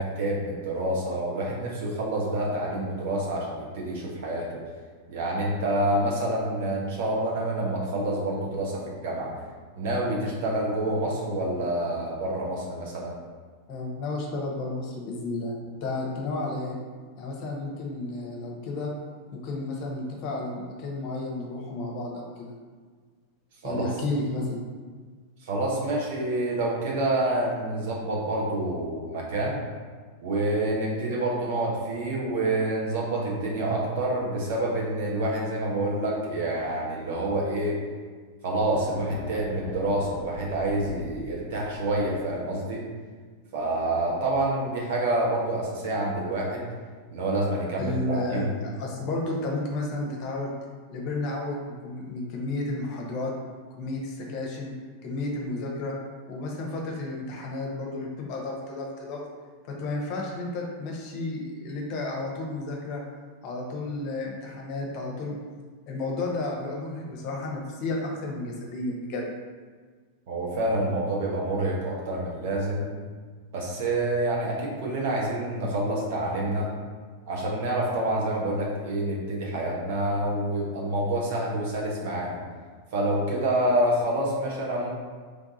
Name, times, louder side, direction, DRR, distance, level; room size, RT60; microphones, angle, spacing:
voice 1, 0.0-4.6 5.1-9.3 9.8-13.1 23.6-23.9 25.4-29.6 30.2-37.8 38.4-42.8 43.5-46.7 47.1-48.6 70.3-72.9 73.5-76.7 77.3-82.4 82.9-84.9, right 1 dB, 50° right, -3 dB, 1.1 m, -27 dB
voice 2, 13.7-16.8 17.2-18.9 19.3-22.5 23.6-24.6 47.8-50.6 50.9-53.3 53.7-54.7 55.0-55.9 56.3-59.2 59.7-63.0 63.4-65.3 65.9-69.3, left 2 dB, 40° left, -1 dB, 1.0 m, -32 dB
sound 1, 38.7-42.4, left 1 dB, 10° left, 1.3 m, -41 dB
3.6 x 3.5 x 4.0 m, 1.5 s
figure-of-eight pair, 90°, 0 cm